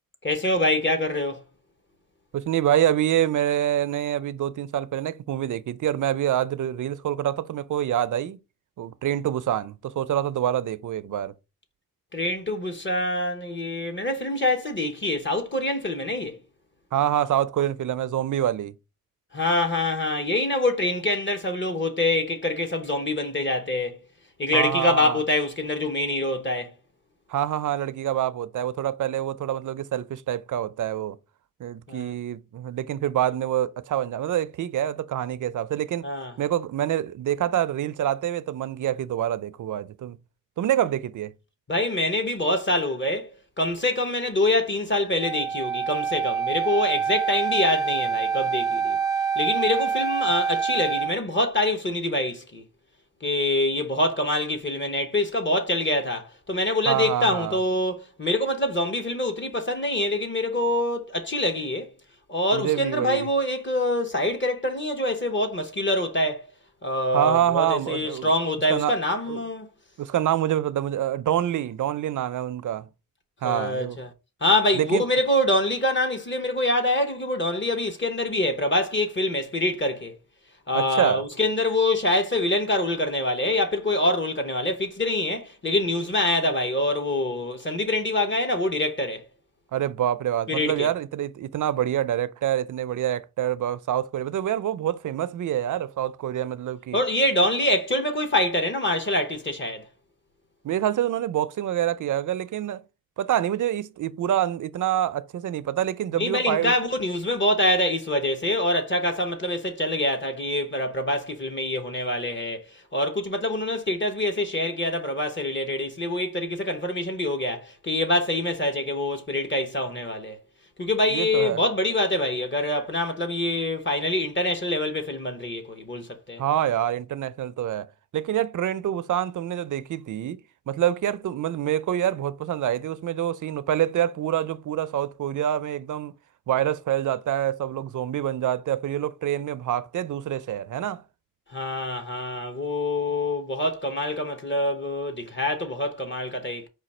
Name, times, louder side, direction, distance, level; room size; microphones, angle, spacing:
voice 1, 0.2-1.4 12.1-16.4 19.3-24.0 24.4-26.7 31.9-32.1 36.0-36.3 41.7-43.3 43.6-49.0 49.4-52.6 53.2-61.9 62.3-66.5 66.8-69.7 73.4-74.1 74.4-80.2 80.7-89.2 90.5-90.9 96.9-99.9 106.2-120.4 120.8-126.4 141.5-146.7, left 1 dB, 30° left, 0.9 m, -25 dB
voice 2, 2.3-8.4 8.8-11.3 16.9-18.7 24.5-25.2 27.3-31.2 31.6-36.1 36.4-40.2 40.6-41.3 56.9-57.6 62.5-63.3 67.1-68.3 68.7-69.0 69.3-69.4 70.0-72.9 73.4-74.0 74.7-75.1 80.7-81.2 89.7-97.0 100.6-102.8 103.2-106.8 121.1-121.6 126.4-127.9 128.1-130.4 130.7-136.1 136.5-141.0, right 11 dB, 60° right, 0.4 m, -26 dB
Wind instrument woodwind instrument, 45.2-51.1, right 6 dB, 10° right, 0.6 m, -26 dB
4.9 x 2.4 x 4.2 m
cardioid pair, 80°, 36 cm